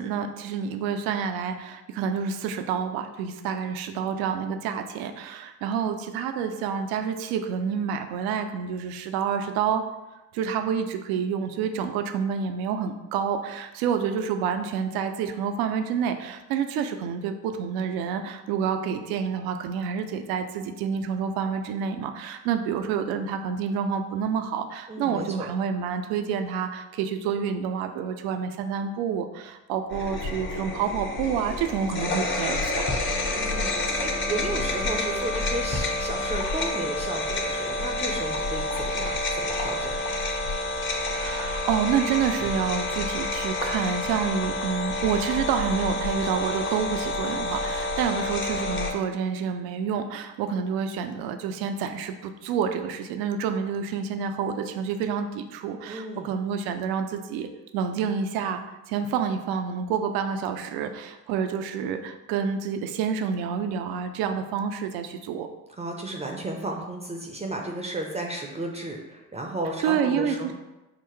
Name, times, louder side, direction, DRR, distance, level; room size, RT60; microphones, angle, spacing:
voice 1, 0.0-9.9 10.3-32.9 41.1-65.5 69.8-70.5, right 7 dB, 70° right, 7 dB, 0.6 m, -28 dB
voice 2, 24.9-25.5 33.3-40.1 55.9-56.3 65.8-70.5, right 1 dB, 15° right, 1 dB, 0.6 m, -33 dB
sound 1, 29.9-48.9, left 2 dB, 30° left, 0.9 m, -29 dB
5.8 x 2.1 x 3.1 m, 1.0 s
supercardioid pair, 70°, 38 cm